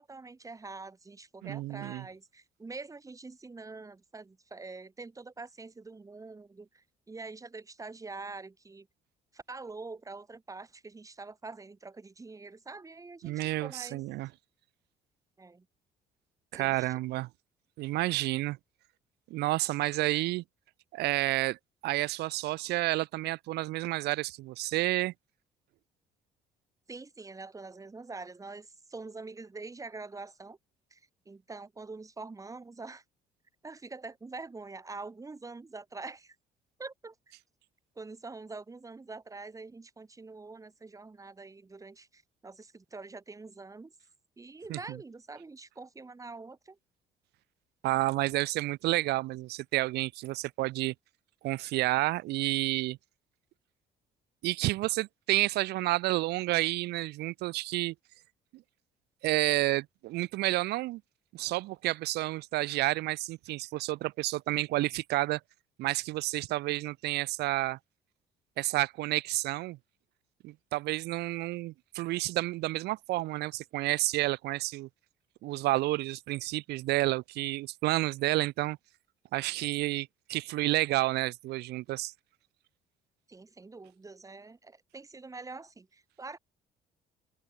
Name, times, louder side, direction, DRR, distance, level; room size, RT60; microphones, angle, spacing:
voice 1, 0.0-8.9 9.3-14.0 15.4-15.7 16.5-16.9 26.9-30.6 30.9-31.0 31.2-33.0 33.6-36.3 36.8-37.1 37.9-43.9 44.4-46.8 83.3-86.4, right 3 dB, 20° right, 3.3 m, -45 dB
voice 2, 1.4-2.1 13.2-14.3 16.5-17.3 17.8-18.6 19.3-20.4 20.9-21.6 21.8-25.1 44.7-45.0 47.8-50.9 51.4-53.0 54.4-57.9 58.5-58.6 59.2-61.0 61.3-65.4 65.8-67.8 68.6-69.8 70.4-74.9 75.4-78.8 79.3-82.1, right 18 dB, 80° right, 0.7 m, -30 dB
open air
cardioid pair, 110°, 17 cm